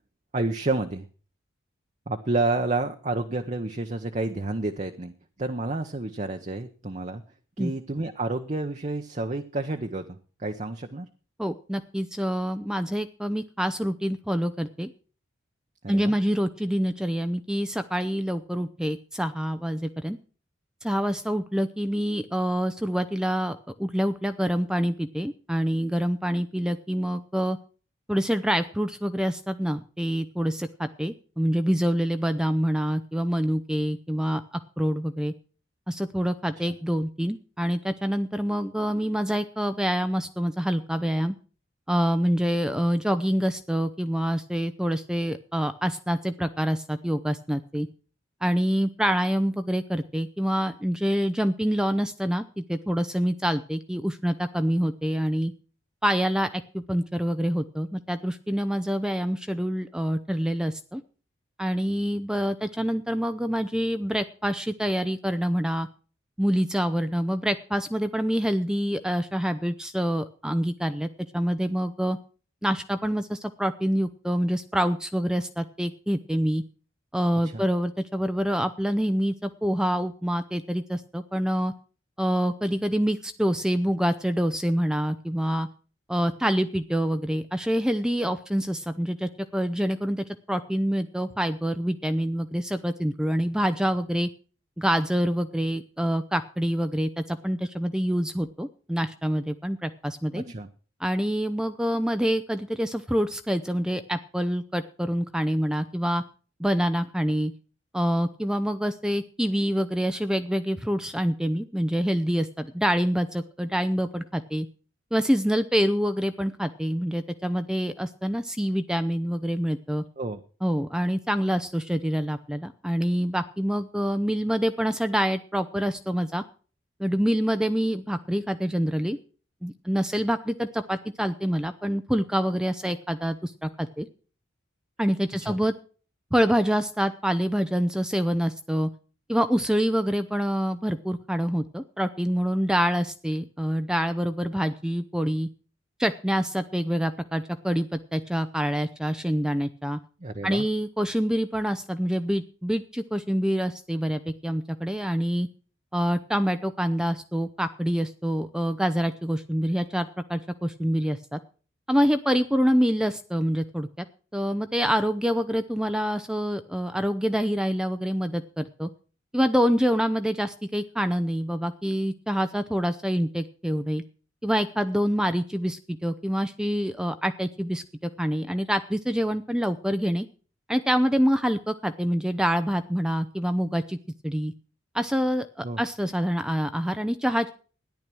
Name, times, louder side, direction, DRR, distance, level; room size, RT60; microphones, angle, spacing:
voice 1, 0.3-1.1 2.1-5.1 5.4-7.2 7.6-11.1 15.8-16.1 36.7-36.8 77.4-77.6 100.3-100.7 120.2-120.4 135.4-135.6 150.2-150.7 185.6-185.8, right 2 dB, 35° right, 6 dB, 0.8 m, -30 dB
voice 2, 11.4-14.9 15.9-20.2 20.8-27.6 28.1-35.3 35.9-41.3 41.9-47.9 48.4-55.5 56.0-61.0 61.6-65.9 66.4-71.1 71.3-72.2 72.6-76.6 77.1-81.7 82.2-85.7 86.1-94.3 94.8-100.4 101.0-106.2 106.6-107.5 107.9-114.7 115.1-120.0 120.6-126.4 127.0-129.2 129.6-134.1 135.0-135.7 136.3-138.9 139.3-145.5 146.0-150.0 150.4-155.5 155.9-161.4 161.9-164.0 164.3-168.9 169.3-174.0 174.4-180.3 180.7-184.0 184.2-184.5 184.9-187.5, equal, 5° right, 9 dB, 0.5 m, -26 dB
14.0 x 10.5 x 6.2 m, 0.40 s
head